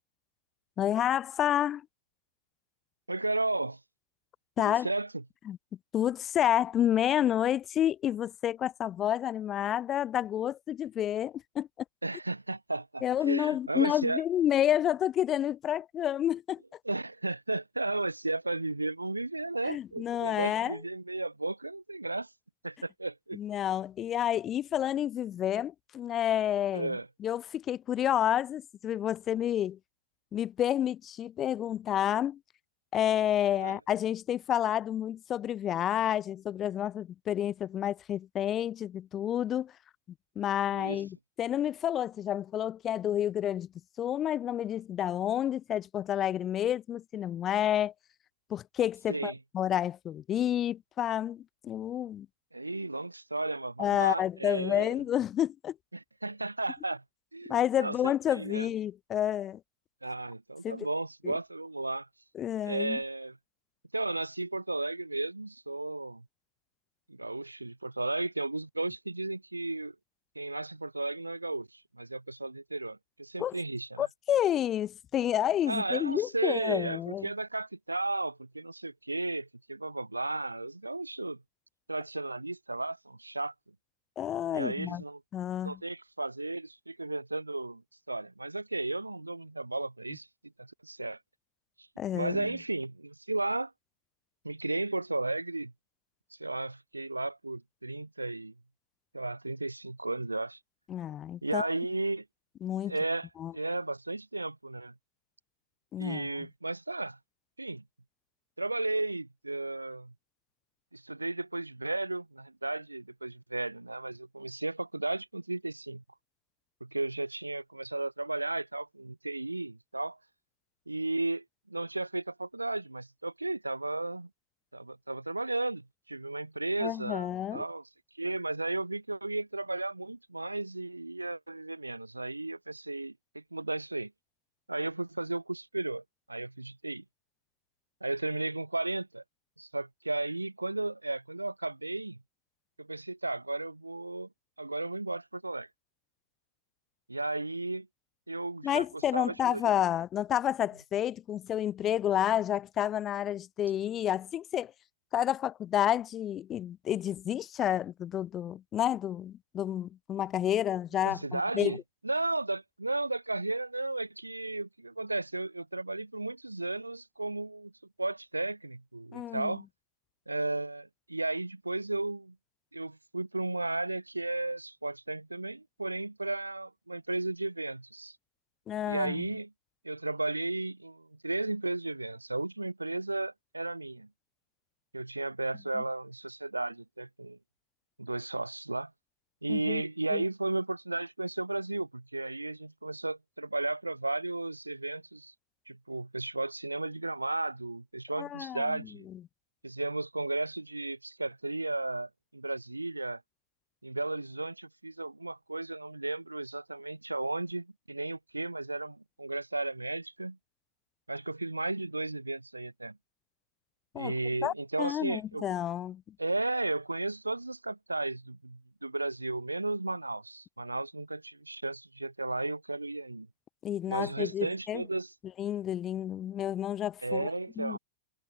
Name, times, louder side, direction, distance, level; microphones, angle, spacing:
voice 1, 0.8-1.9 4.6-4.9 5.5-5.6 5.9-11.7 13.0-16.6 19.7-20.8 23.3-29.8 30.3-32.4 32.9-39.7 40.4-43.7 44.0-47.9 48.5-52.3 53.8-55.7 57.5-59.6 60.6-60.9 61.2-61.3 62.3-63.0 73.4-73.6 74.0-77.3 84.2-85.0 85.3-85.8 92.0-92.4 100.9-101.7 102.6-103.0 103.4-103.5 105.9-106.3 126.8-127.6 148.6-154.7 155.1-161.8 169.1-169.6 178.7-179.2 189.5-189.8 190.1-190.2 198.2-198.8 199.1-199.2 213.9-214.1 214.4-216.1 223.6-224.8 225.4-227.3 227.6-227.8, left 11 dB, 25° left, 1.0 m, -30 dB
voice 2, 3.1-3.8 4.6-5.2 12.0-14.2 16.8-22.3 22.6-23.4 26.7-27.1 33.5-33.8 40.7-41.0 49.1-49.4 52.5-55.0 55.9-57.0 57.3-58.7 60.0-62.1 62.6-63.4 63.9-66.2 67.1-69.9 70.4-74.1 75.7-81.4 81.9-83.5 84.5-85.2 85.6-87.8 88.1-90.3 90.6-91.2 91.8-91.9 92.1-93.7 94.4-95.7 96.4-98.5 99.1-100.6 101.4-102.2 102.9-103.3 103.5-104.9 106.0-107.2 107.6-107.8 108.6-110.1 110.9-116.0 116.8-120.2 120.9-124.3 124.7-127.9 128.2-134.1 134.7-137.0 138.0-139.2 139.6-142.2 142.8-144.3 144.6-145.7 147.1-147.9 148.3-149.6 161.0-167.7 168.0-169.6 170.3-172.4 172.7-178.2 178.9-179.5 179.8-184.1 184.9-187.4 188.0-188.9 189.4-195.3 195.7-199.1 199.6-203.2 203.8-210.4 211.1-213.0 213.9-215.5 216.2-223.3 223.9-225.1 227.0-227.8, right 2 dB, 85° right, 0.7 m, -34 dB
figure-of-eight pair, 100°, 0 cm